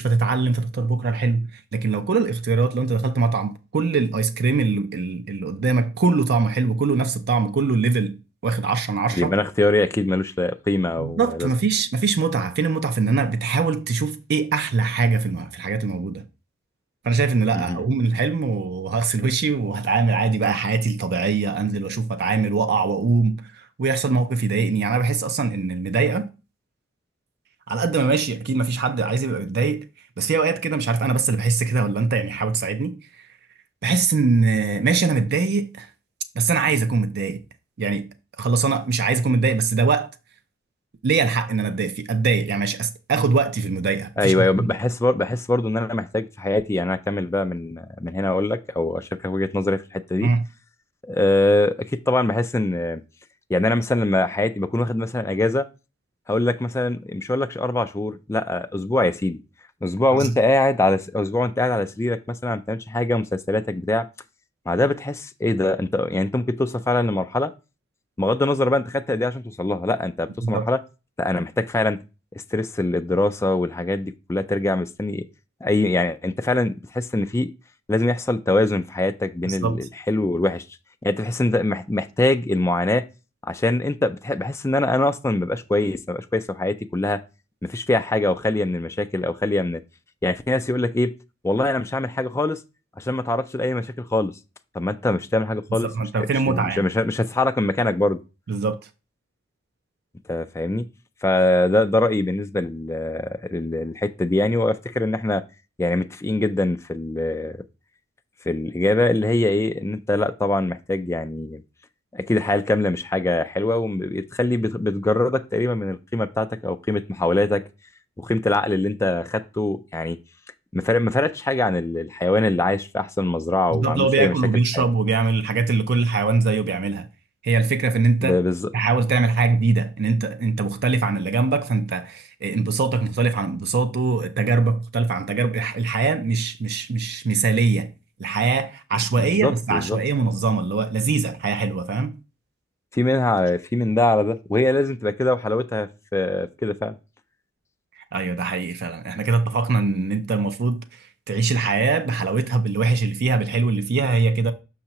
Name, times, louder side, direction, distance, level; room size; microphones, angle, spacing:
voice 1, 0.0-9.3 11.0-16.2 17.0-26.3 27.7-29.9 30.2-33.3 33.8-35.9 36.3-37.4 37.8-38.1 38.4-40.1 41.0-44.7 50.2-50.4 60.1-60.3 70.4-70.6 79.5-79.8 95.8-96.8 98.5-98.8 123.7-127.1 127.4-128.4 128.7-137.9 138.2-142.2 148.1-154.5, right 4 dB, 55° right, 0.5 m, -22 dB
voice 2, 9.1-11.5 17.5-17.8 44.2-50.3 51.0-53.0 53.5-55.7 56.3-59.4 59.8-64.1 64.7-67.5 68.2-70.8 71.2-72.0 72.3-75.2 75.6-77.5 77.9-80.6 81.0-83.0 83.4-87.2 87.6-89.8 90.2-91.1 91.4-92.6 93.0-94.3 94.7-95.9 96.5-98.2 100.3-100.9 101.2-105.4 105.8-107.6 108.5-111.6 112.1-117.6 118.2-120.2 120.7-124.3 124.7-124.8 128.2-128.7 139.2-140.0 142.9-147.0, left 2 dB, 15° left, 0.3 m, -23 dB
6.4 x 5.7 x 2.9 m
head